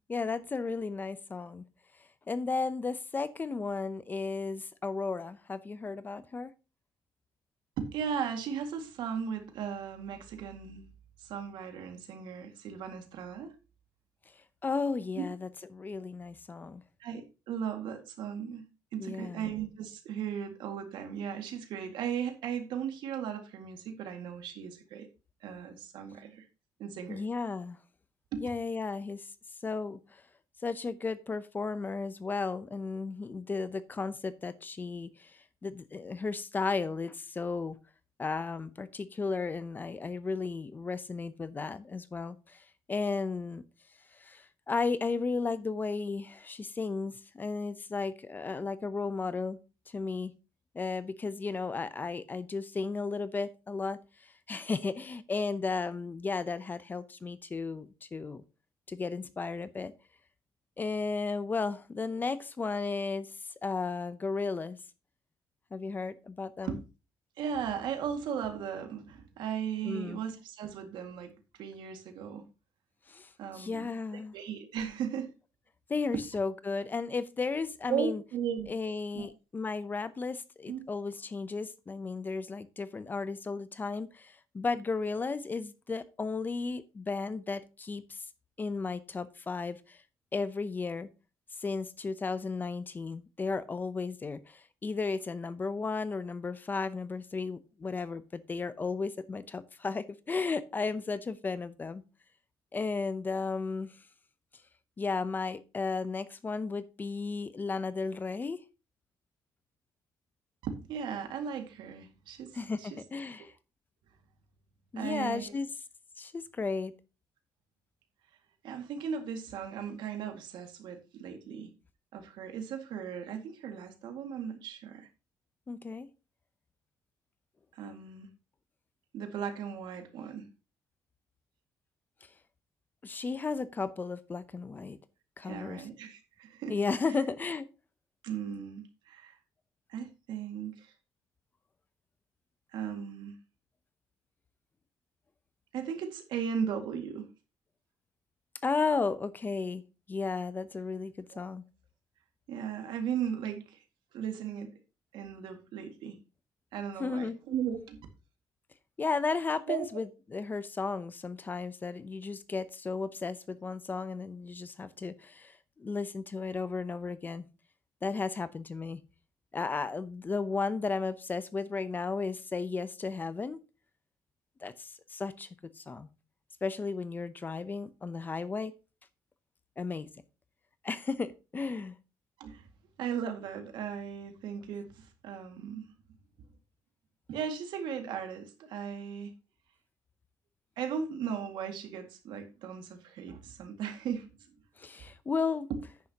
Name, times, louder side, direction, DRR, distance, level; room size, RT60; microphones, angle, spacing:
voice 1, 0.1-1.6 2.3-6.5 14.6-16.8 19.0-19.5 27.1-27.8 28.4-29.3 29.6-30.2 30.6-37.8 38.2-43.6 44.1-49.6 49.9-50.3 50.7-58.4 58.9-59.9 60.8-64.8 65.7-66.8 69.8-70.2 73.1-74.3 75.9-78.2 78.7-88.2 88.6-90.0 90.3-91.1 91.6-102.0 102.7-104.0 105.0-108.6 112.5-113.5 114.9-115.7 116.2-116.9 125.7-126.1 133.0-135.0 135.4-135.9 136.7-137.7 148.6-149.8 150.1-151.6 157.0-157.4 159.0-167.5 168.0-169.0 169.5-173.6 174.6-176.1 176.6-178.7 179.8-180.1 180.8-181.9 194.8-195.7, left 4 dB, 25° left, 14 dB, 0.7 m, -34 dB
voice 2, 7.8-10.9 11.2-13.5 15.2-15.3 17.0-25.1 25.4-26.4 26.8-27.2 28.3-28.4 66.6-66.8 67.4-71.3 71.6-72.4 73.4-75.3 76.1-76.2 77.9-78.7 79.1-79.3 80.7-80.8 110.6-112.5 112.8-113.0 115.0-115.5 118.6-121.7 122.1-125.1 127.7-128.3 129.1-130.5 135.4-136.7 138.2-139.4 139.9-140.9 142.7-143.3 145.7-147.3 151.3-151.4 152.5-153.8 154.1-154.7 155.1-156.2 156.7-158.0 159.7-160.0 182.4-182.6 183.0-185.9 187.3-189.3 190.8-194.3, right 7 dB, 85° right, 5 dB, 2.1 m, -37 dB
10.5 x 9.5 x 2.9 m, 0.31 s
cardioid pair, 145°, 8 cm